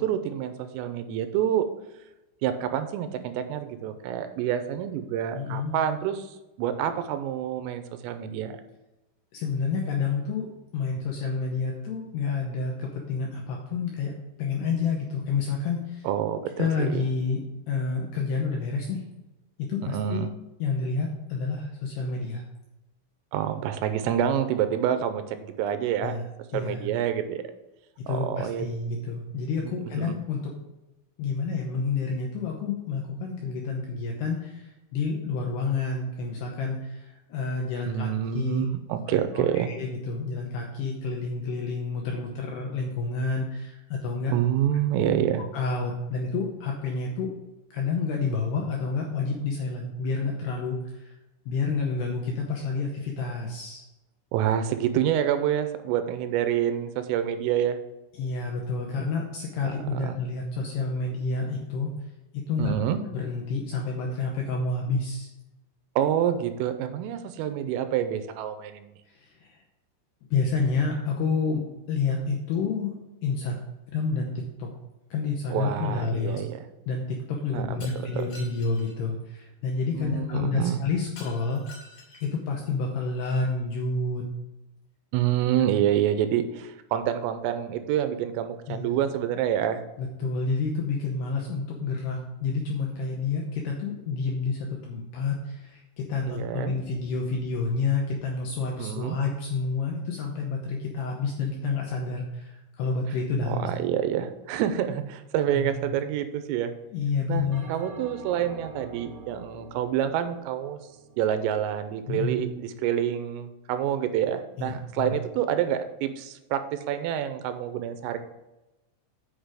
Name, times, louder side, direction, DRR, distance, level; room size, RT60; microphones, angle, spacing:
voice 1, 0.0-1.7 2.4-8.6 16.0-17.1 19.9-20.3 23.3-26.2 26.5-27.4 28.1-28.7 29.6-30.1 37.9-39.7 44.3-45.5 54.3-57.8 59.6-60.2 62.6-63.0 66.0-68.9 75.5-76.6 77.5-77.8 78.1-78.2 80.0-80.8 85.1-89.8 96.3-96.8 98.8-99.2 103.4-106.7 107.3-110.8 111.2-118.2, right 10 dB, 85° right, 9 dB, 3.2 m, -27 dB
voice 2, 5.4-5.7 9.3-10.5 10.7-16.1 16.6-17.4 17.7-19.0 19.7-20.2 20.6-22.4 26.0-26.2 26.5-26.9 28.1-30.5 31.2-38.6 39.1-44.4 44.9-45.0 45.4-47.3 47.7-51.2 51.5-53.8 58.2-61.9 62.3-62.7 63.1-65.3 69.1-69.6 70.3-72.9 73.2-73.6 73.9-74.3 74.6-74.7 75.1-76.4 76.9-81.7 82.2-84.2 88.7-89.0 90.0-103.7 105.5-105.8 106.9-107.7 112.1-112.4 114.6-115.2, left 4 dB, 75° left, 0 dB, 2.4 m, -29 dB
Shatter, 77.8-79.0 81.2-82.4, left 2 dB, 50° left, 3.3 m, -48 dB
Bell, 107.5-112.1, right 4 dB, 45° right, 1.1 m, -46 dB
8.1 x 5.9 x 5.0 m, 0.99 s
omnidirectional pair, 6.0 m